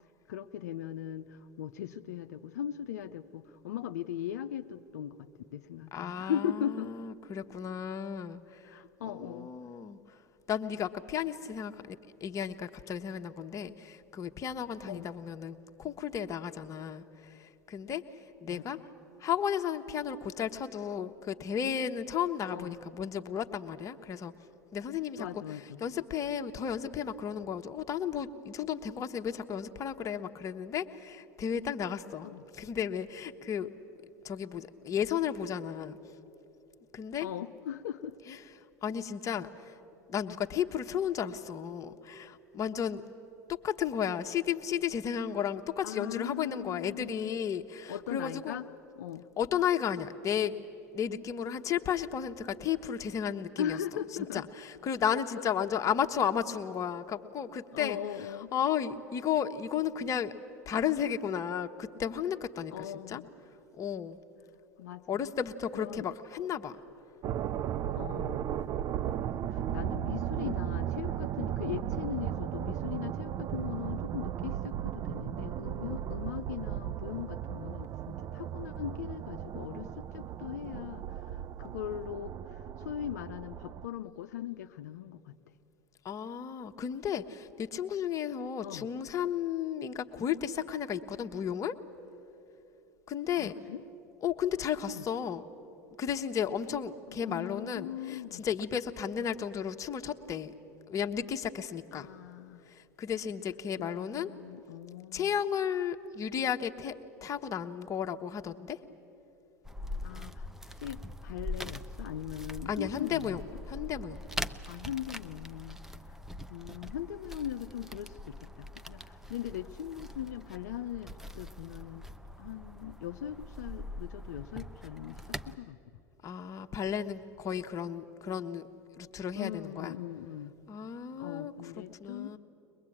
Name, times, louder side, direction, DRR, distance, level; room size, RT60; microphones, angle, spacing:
voice 1, 0.3-6.9 8.6-9.5 14.9-15.1 18.5-18.6 22.5-22.8 25.2-25.8 32.2-32.5 37.2-38.2 45.8-47.4 47.9-48.6 49.0-49.3 53.6-54.5 55.1-55.7 57.7-58.5 62.7-63.3 64.8-65.3 65.7-66.1 67.9-68.6 69.5-85.3 88.6-88.9 93.4-93.8 94.9-95.0 97.1-98.5 101.9-102.6 103.8-105.3 110.0-110.5 110.7-113.4 114.7-115.8 116.5-122.1 122.4-125.8 129.4-130.5 131.2-132.4, left 10 dB, 75° left, 6 dB, 0.6 m, -39 dB
voice 2, 5.9-8.7 9.1-10.0 10.5-18.0 18.4-18.8 19.2-24.3 24.7-25.3 25.8-32.3 32.5-33.7 34.2-36.0 36.9-37.3 38.3-38.4 38.8-39.5 40.1-43.0 43.6-48.6 49.4-50.6 50.9-53.8 54.3-58.0 58.5-60.3 60.7-63.2 63.8-64.2 65.1-66.7 86.0-91.7 93.1-93.5 94.2-95.4 96.0-100.5 100.9-102.1 102.7-104.3 105.1-106.9 107.2-108.8 112.7-114.2 126.2-128.6 128.9-130.0 130.7-131.5 132.0-132.4, left 8 dB, 40° left, 6 dB, 1.1 m, -33 dB
sound 1, 67.2-83.9, right 10 dB, 40° right, 0.5 m, -36 dB
sound 2, 109.6-125.6, left 1 dB, 5° right, 0.7 m, -43 dB
22.5 x 21.0 x 8.7 m, 2.9 s
hypercardioid pair, 85°, 9 cm